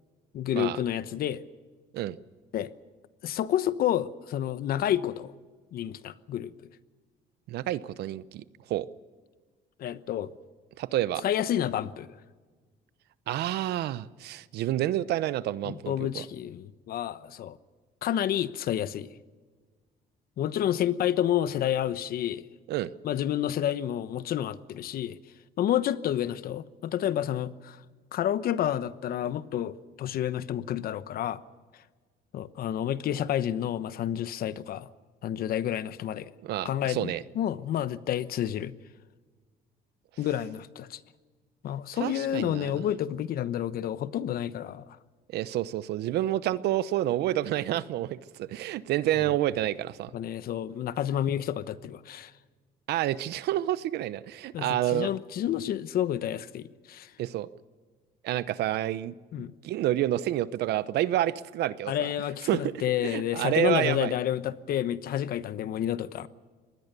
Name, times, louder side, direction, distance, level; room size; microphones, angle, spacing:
voice 1, 0.3-1.4 2.5-2.7 3.2-5.3 5.7-6.5 9.8-10.3 11.2-12.1 15.6-17.6 18.0-19.1 20.4-22.4 23.0-25.2 25.6-27.8 28.1-31.4 32.3-34.9 35.2-36.3 36.6-38.7 40.2-41.0 41.6-44.9 49.2-49.3 50.1-52.3 54.5-57.1 59.3-59.5 61.9-66.3, left 11 dB, 60° left, 1.0 m, -29 dB
voice 2, 7.5-8.4 8.7-8.9 10.8-11.2 13.3-16.2 22.7-22.9 36.4-37.2 41.9-42.9 45.3-50.1 52.9-55.1 57.2-57.5 58.2-62.1 62.4-64.1, right 13 dB, 75° right, 0.9 m, -29 dB
25.0 x 20.0 x 6.8 m
cardioid pair, 110°, 17 cm